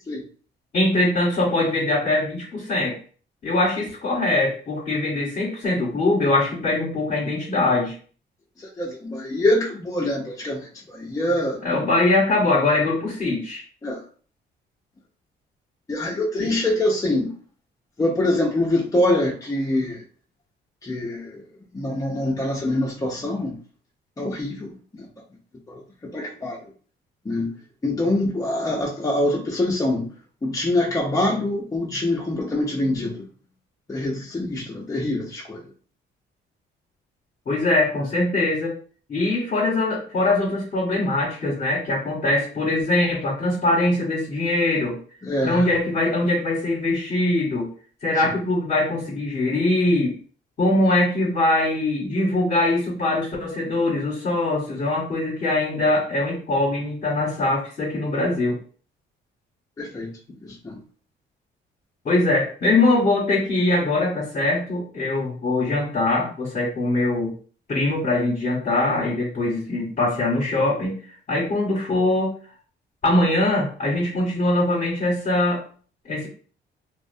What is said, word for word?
Sim. Entretanto, só pode vender até vinte por cento. Eu acho isso correto, porque vender cem por cento do clube, eu acho que perde um pouco a identidade. Com certeza. O Bahia acabou, né, praticamente. O Bahia... É, o Bahia acabou, agora é Grupo City. É. E aí o triste é que, assim, foi, por exemplo, o Vitória, que, que não, não, não tá nessa mesma situação, tá horrível, né? Tá, Vitória tá retacado, né? Então, a, a, as opções são o time acabado ou o time completamente vendido. É sinistro, é terrível essa escolha. Pois é, com certeza. E fora as, fora as outras problemáticas, né, que acontecem, por exemplo, a transparência desse dinheiro, é. onde, é que vai, onde é que vai ser investido, será Sim. que o clube vai conseguir gerir, como é que vai divulgar isso para os torcedores, os sócios, é uma coisa que ainda é uma incógnita na S A F aqui no Brasil. Perfeito, isso mesmo. Pois é, meu irmão, vou ter que ir agora, tá certo? Eu vou jantar, vou sair com o meu primo pra gente jantar, aí depois passear no shopping. Aí quando for amanhã, a gente continua novamente essa, esse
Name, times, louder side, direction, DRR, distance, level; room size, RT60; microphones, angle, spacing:
voice 1, 0.7-3.0 3.4-7.9 11.6-13.6 16.4-16.5 37.5-38.7 39.1-45.0 45.4-47.7 48.0-50.1 50.6-58.6 62.0-67.3 67.7-70.9 71.3-72.3 73.0-75.6 76.1-76.3, left 2 dB, 45° left, -5 dB, 0.9 m, -22 dB
voice 2, 8.6-11.6 13.8-14.0 15.9-17.3 18.0-20.0 20.8-21.4 21.7-23.6 24.2-25.1 25.7-26.6 27.2-27.5 27.8-30.1 30.4-33.3 33.9-35.7 45.2-45.7 48.2-48.3 59.8-60.1 60.4-60.8, left 1 dB, 15° left, -4 dB, 0.5 m, -25 dB
2.4 x 2.0 x 2.5 m, 0.41 s
cardioid pair, 90°, 20 cm